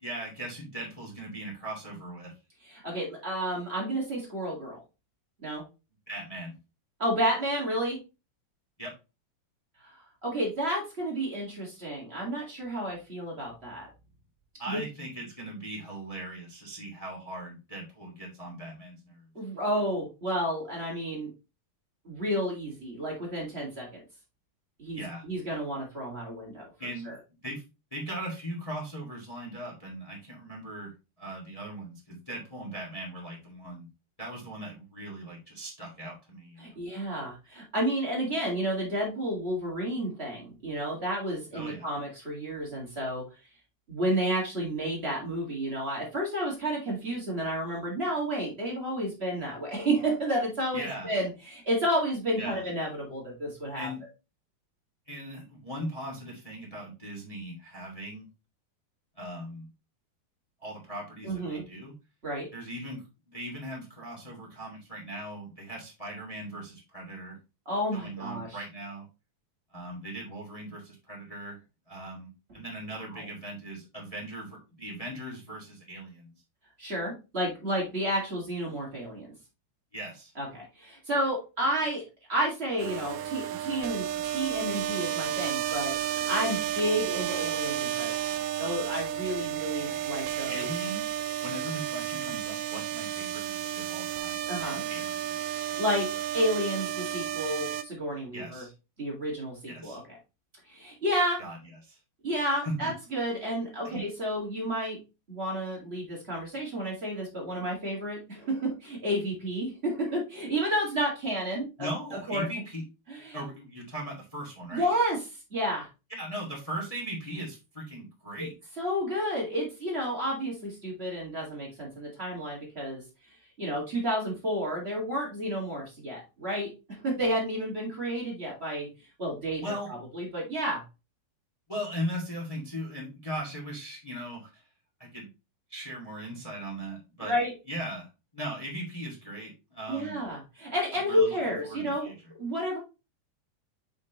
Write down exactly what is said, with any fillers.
Yeah, guess who Deadpool's gonna be in a crossover with? Okay, l um, I'm gonna say Squirrel Girl. No? Batman. Oh, Batman, really? Yep. Okay, that's gonna be interesting. I'm not sure how I feel about that. I Be think it's gonna be hilarious to see how hard Deadpool gets on Batman's nerves. R oh, well, and I mean, real easy, like, within ten seconds. He's Yeah. he's gonna wanna throw him out a window for And sure. they've they've got a few crossovers lined up, and I can't remember, uh, the other ones 'cause Deadpool and Batman were, like, the one that was the one that really, like, just stuck out to me, you know? Yeah. I mean, and again, you know, the Deadpool-Wolverine thing, you know, that was in Oh, the yeah. comics for years, and so, when they actually made that movie, you know, I at first I was kinda confused, and then I remembered, "No, wait, they've always been that way." That it's always Yeah. been it's always been kind Yeah. of inevitable that this would And happen. and one positive thing about Disney having, um, all the properties that they Mhm. do, Right. there's even c they even have crossover comics right now. They have Spider-Man versus Predator Oh my going on right gosh. now. Um, they did Wolverine versus Predator, um, and then another big Wow. event is Avenger ver The Avengers versus Aliens. Sure. Like like the actual xenomorph aliens. Yes. Okay. So, I I say, you know, T TM TMNT is my thing, but I'm big into Aliens and Predator. Tho I really, really like those. Aliens, whenever the question comes up, "What's my favorite movie of all time?" Uh-huh. It's Aliens. Like, Aliens, the sequel, Sigourney Weaver, Yes. the original sequel, Yes. okay. Yeah. God, yes. Yeah, that's good, and okay, so you might wanna leave this conversation when I say this, but one of my favorite, AVP, even though it's not canon, of of No, course AVP or you're talking about the first one, right? Yes! Yeah. Yeah, no, the first AVP is freaking great. It's so good. It's, you know, obviously stupid and doesn't make sense in the timeline because, you know, two thousand four, there weren't xenomorphs yet, right? They hadn't even been created yet by well, David Well probably, but yeah. well, and that's the other thing too, and gosh, I wish, you know, I could share more insight on that, but Right. yeah. No, AVP is great. Um, Yeah. And I'm and who really looking cares, forward you to the know? future. Whatever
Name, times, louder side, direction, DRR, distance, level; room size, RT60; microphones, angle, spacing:
voice 1, 0.0-2.3 6.1-6.5 8.8-8.9 14.6-19.3 24.9-25.2 26.8-27.1 27.4-27.6 27.9-30.9 31.2-33.9 34.2-36.8 41.5-41.8 50.7-51.1 52.4-52.6 53.7-54.0 55.1-58.3 59.1-59.7 60.6-61.9 62.5-67.4 67.9-69.0 69.7-71.6 71.9-76.3 79.9-80.3 90.5-91.1 91.4-94.4 94.9-95.4 98.3-98.7 99.7-100.0 101.4-101.6 101.8-102.0 102.6-102.9 103.8-104.0 111.8-112.8 113.3-114.9 116.1-118.5 129.6-129.9 131.7-134.6 135.0-135.3 135.7-137.3 137.7-138.1 138.3-140.2 140.9-141.4 141.7-142.3, right 1 dB, 25° left, -2 dB, 0.7 m, -39 dB
voice 2, 2.6-4.8 5.4-5.6 7.0-8.0 9.8-9.9 10.2-13.9 14.7-14.8 19.3-21.3 22.0-23.9 24.8-26.7 27.0-27.1 36.6-43.2 43.9-53.9 61.2-61.6 62.2-62.5 67.6-68.6 76.8-79.3 80.4-82.0 82.3-88.1 88.6-90.6 94.5-94.8 95.7-96.1 96.3-98.6 99.0-100.2 100.7-101.4 102.2-105.0 105.3-111.9 112.3-112.4 113.1-113.4 114.7-115.2 115.5-115.9 118.8-123.0 123.6-126.7 127.0-128.9 129.2-130.8 137.2-137.5 139.9-142.1 142.4-142.8, equal, 30° right, -2 dB, 1.2 m, -31 dB
sound 1, 82.8-97.8, right 11 dB, 80° right, 2.3 m, -32 dB
6.1 x 5.4 x 3.0 m, 0.28 s
omnidirectional pair, 4.4 m